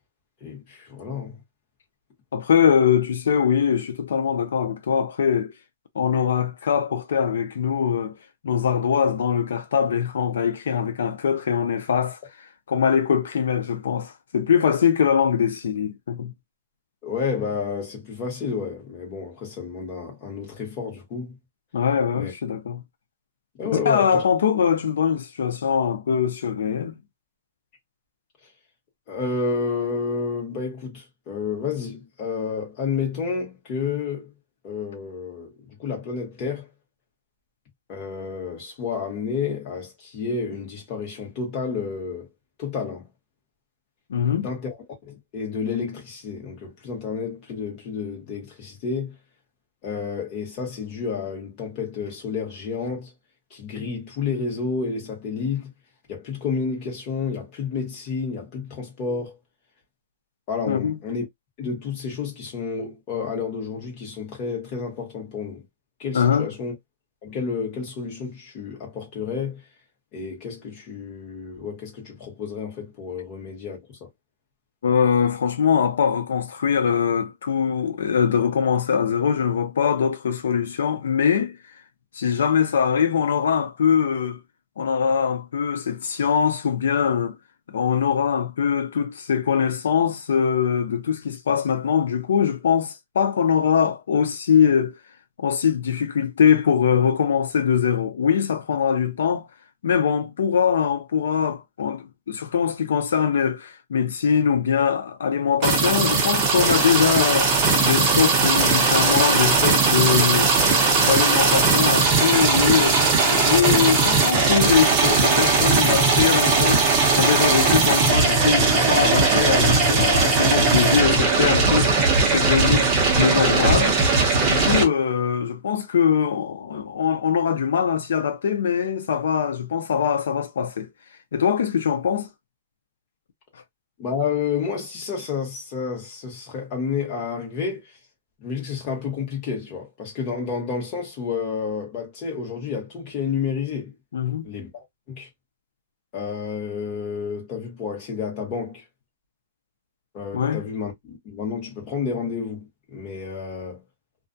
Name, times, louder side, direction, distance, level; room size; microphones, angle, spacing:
voice 1, 0.4-1.3 17.0-21.4 22.1-22.3 23.6-24.2 29.1-34.3 34.6-36.7 37.9-42.3 42.6-43.1 44.4-44.8 45.1-49.2 49.8-53.1 53.5-55.7 56.1-59.4 60.5-61.3 61.6-65.6 66.0-66.7 67.2-69.6 70.1-74.1 134.0-137.9 138.4-143.9 144.4-145.3 146.1-148.8 150.1-153.8, left 5 dB, 30° left, 1.1 m, -30 dB
voice 2, 2.3-5.5 6.0-8.2 8.4-12.2 12.7-16.3 21.7-22.8 23.7-27.0 44.1-44.5 60.7-61.0 66.1-66.5 74.8-81.6 82.1-84.4 84.8-87.4 87.7-95.0 95.4-99.5 99.8-107.5 107.8-110.5 111.0-116.9 117.2-122.9 123.2-123.9 124.3-130.9 131.3-132.3 144.1-144.5 150.3-150.7, left 7 dB, 85° left, 0.5 m, -22 dB
sound 1, 105.6-124.8, right 4 dB, 20° right, 0.7 m, -19 dB
2.4 x 2.1 x 2.6 m
hypercardioid pair, 170°, 0 cm